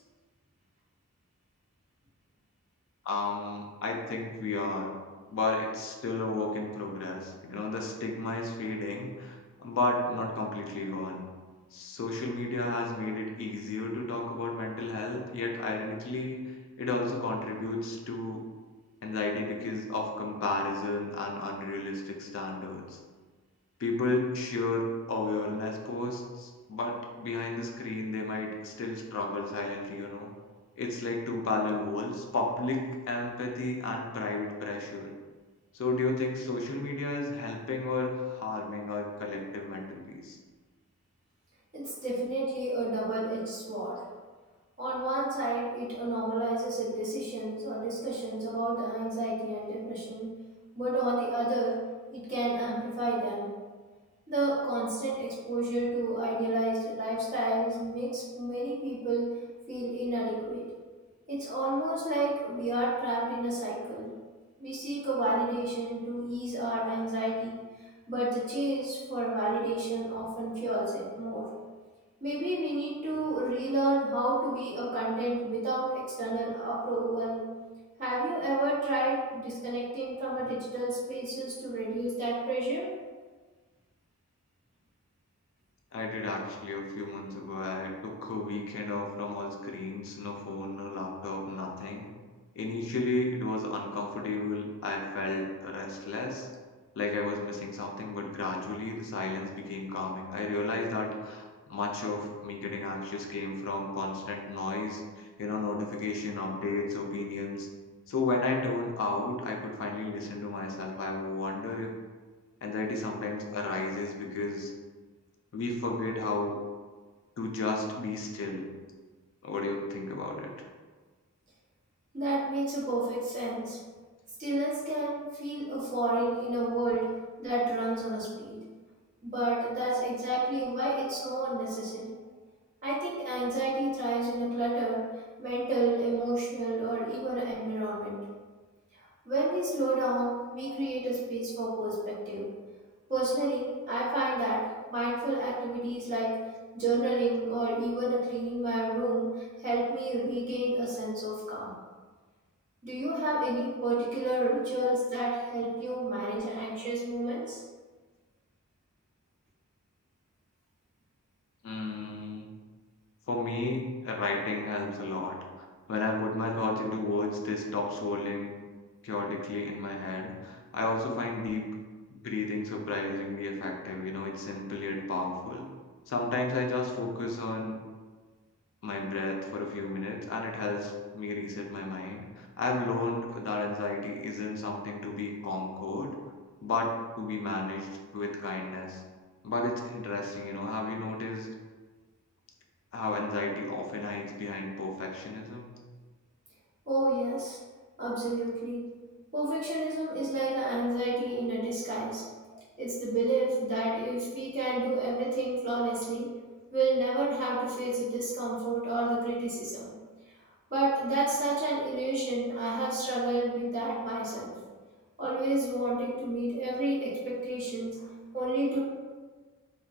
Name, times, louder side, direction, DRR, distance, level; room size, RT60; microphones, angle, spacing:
voice 1, 3.0-5.0 5.3-11.3 11.7-18.4 19.0-23.0 23.8-30.3 30.8-35.1 35.7-40.4 85.9-92.1 92.6-96.5 97.0-107.7 108.1-111.9 112.6-114.7 115.5-116.6 117.4-118.7 119.4-120.5 126.5-126.6 127.0-127.1 129.8-130.1 130.3-130.4 130.8-130.9 134.0-134.1 140.6-140.8 154.8-154.9 161.6-162.5 163.3-168.5 169.0-171.6 172.1-175.7 176.1-177.8 178.8-186.2 186.6-186.9 187.2-189.0 189.4-191.5 192.9-195.8 201.6-201.7 202.5-202.6, left 3 dB, 60° left, 1 dB, 0.3 m, -33 dB
voice 2, 41.7-44.0 44.8-50.3 50.8-51.8 52.1-53.5 54.3-59.3 59.7-60.6 61.3-64.1 64.6-67.6 68.1-71.4 72.2-77.4 78.0-82.9 122.1-123.8 124.4-127.1 127.4-128.6 129.2-132.2 132.8-138.2 138.9-142.5 143.1-146.4 146.7-151.8 152.8-157.6 196.9-197.6 198.0-198.8 199.3-202.2 202.8-206.3 206.7-209.9 210.7-214.5 215.2-218.1 218.3-218.8, right 2 dB, 35° right, -7 dB, 0.7 m, -30 dB
2.5 x 2.2 x 2.3 m, 1.4 s
head